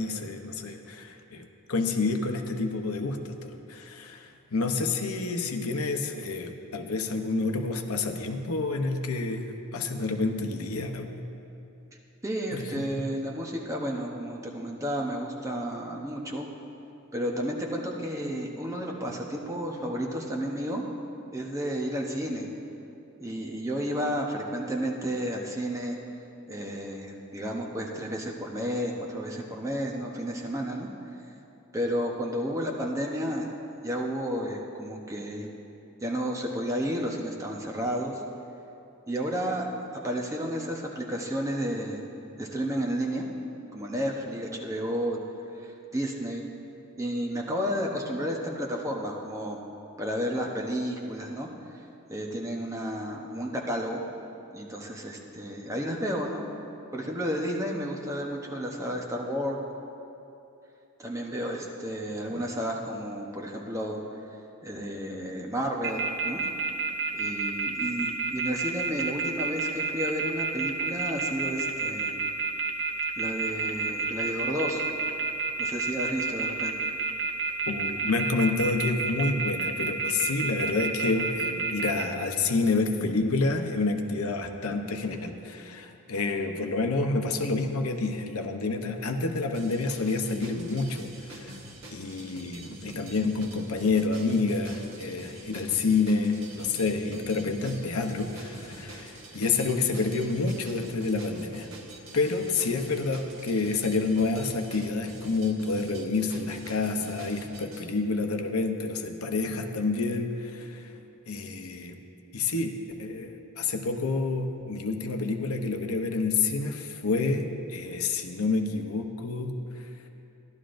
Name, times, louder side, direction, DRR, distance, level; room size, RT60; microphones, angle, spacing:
voice 1, 0.0-11.1 12.5-12.8 77.7-91.6 91.9-101.7 102.1-110.9 111.3-112.0 112.3-119.5, left 3 dB, 80° left, 5 dB, 0.8 m, -28 dB
voice 2, 12.2-16.5 17.1-20.8 21.3-22.5 23.2-26.0 26.5-30.9 31.7-33.5 33.8-35.5 36.0-38.2 39.1-39.7 40.0-42.0 42.4-43.3 43.7-45.2 45.6-46.4 47.0-49.6 50.0-51.5 52.1-54.0 54.5-56.5 56.9-59.6 61.0-64.0 64.6-66.4 67.1-72.1 73.2-74.8 75.6-76.8, equal, 15° right, 0 dB, 0.8 m, -32 dB
sound 1, 65.8-82.0, right 4 dB, 50° right, 0.6 m, -29 dB
sound 2, 89.5-107.9, right 1 dB, 70° right, 1.3 m, -45 dB
14.5 x 11.5 x 2.6 m, 2.8 s
head